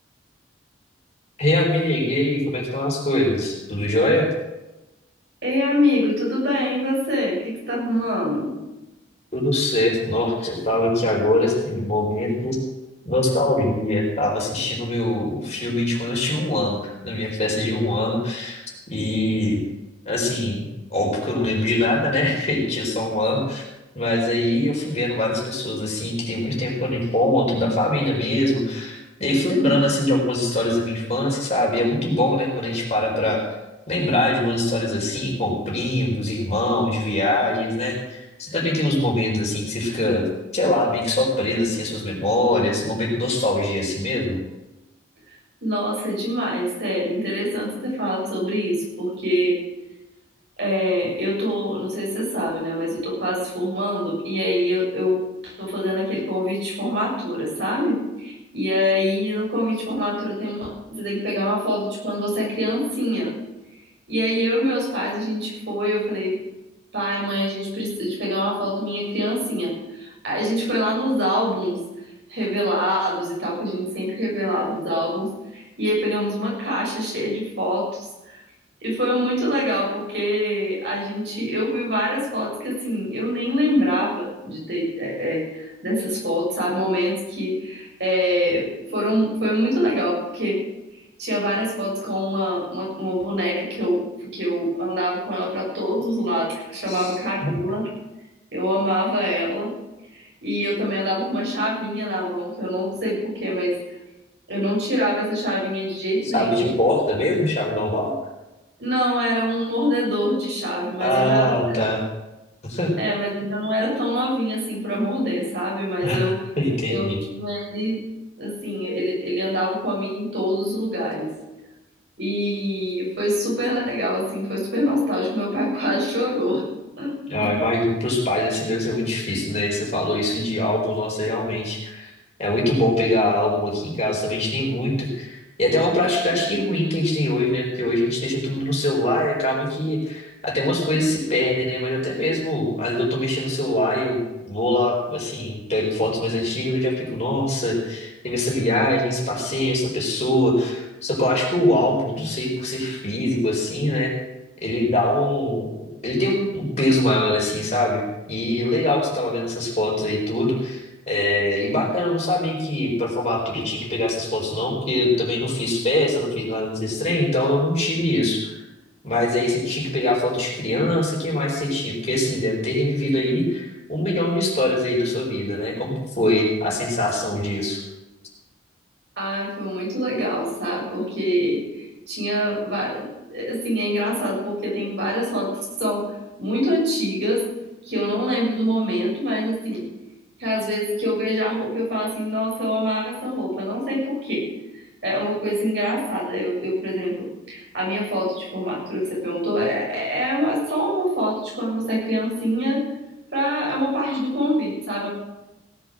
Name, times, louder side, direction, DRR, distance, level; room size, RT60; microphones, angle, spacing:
voice 1, 1.4-4.3 9.3-12.6 13.0-18.6 18.9-19.6 20.1-20.7 20.9-23.6 23.9-33.4 33.9-40.3 40.5-44.4 96.9-97.1 97.4-97.5 106.3-108.1 111.0-112.0 112.6-112.9 116.0-116.2 116.6-117.2 127.3-132.1 132.4-144.2 144.5-154.1 154.6-155.7 156.0-158.0 158.3-168.5 169.0-177.8, left 1 dB, 40° left, -1 dB, 4.4 m, -23 dB
voice 2, 5.4-8.5 45.6-49.6 50.6-63.3 64.1-66.3 66.9-71.8 72.3-75.3 75.5-78.4 78.8-90.6 91.2-97.9 98.5-99.7 100.1-103.8 104.5-106.7 108.8-111.8 113.0-116.4 116.9-118.0 118.4-121.3 122.2-126.6 127.0-127.6 179.2-185.5 185.8-186.0 186.4-187.4 187.8-189.9 190.4-194.4 195.0-202.8 203.3-205.1, equal, 75° right, -4 dB, 7.3 m, -25 dB
17.5 x 8.0 x 7.8 m, 0.99 s
head